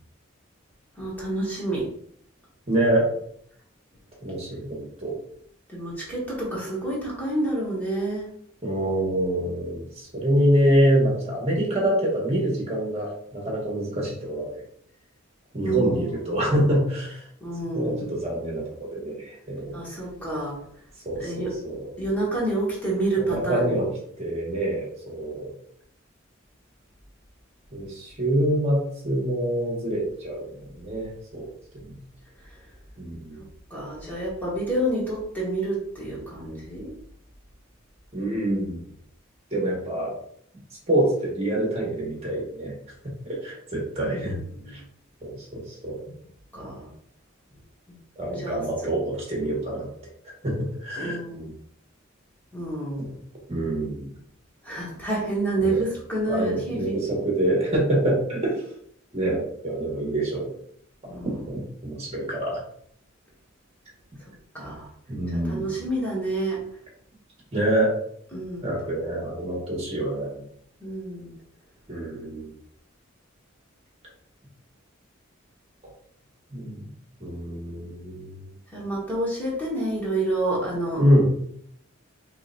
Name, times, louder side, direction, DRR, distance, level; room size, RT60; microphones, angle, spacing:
voice 1, 1.0-1.9 5.7-8.3 15.6-16.2 17.4-18.2 19.7-20.6 21.2-21.5 22.0-23.8 33.7-36.9 44.0-44.8 46.5-46.9 48.3-48.6 51.0-51.5 52.5-53.2 54.6-57.0 61.1-61.4 64.5-64.9 65.4-66.6 68.3-68.7 70.8-71.3 78.7-81.0, right 2 dB, 10° left, -6 dB, 1.5 m, -28 dB
voice 2, 2.7-3.0 4.2-5.1 8.6-14.6 15.5-17.2 17.7-18.6 18.9-19.8 21.0-21.9 23.2-23.9 24.2-25.5 27.7-30.5 30.8-31.5 31.7-32.0 33.0-33.4 38.1-38.8 39.5-40.1 40.9-42.7 43.2-44.4 44.7-44.8 45.2-46.0 48.2-49.9 50.4-51.2 53.5-54.1 55.6-55.8 56.3-58.6 59.1-60.5 61.5-62.6 65.1-65.7 67.5-67.9 68.6-70.4 71.9-72.5 76.5-76.9 77.2-78.4 81.0-81.3, right 1 dB, 30° right, -3 dB, 1.5 m, -25 dB
4.9 x 3.2 x 2.6 m, 0.65 s
head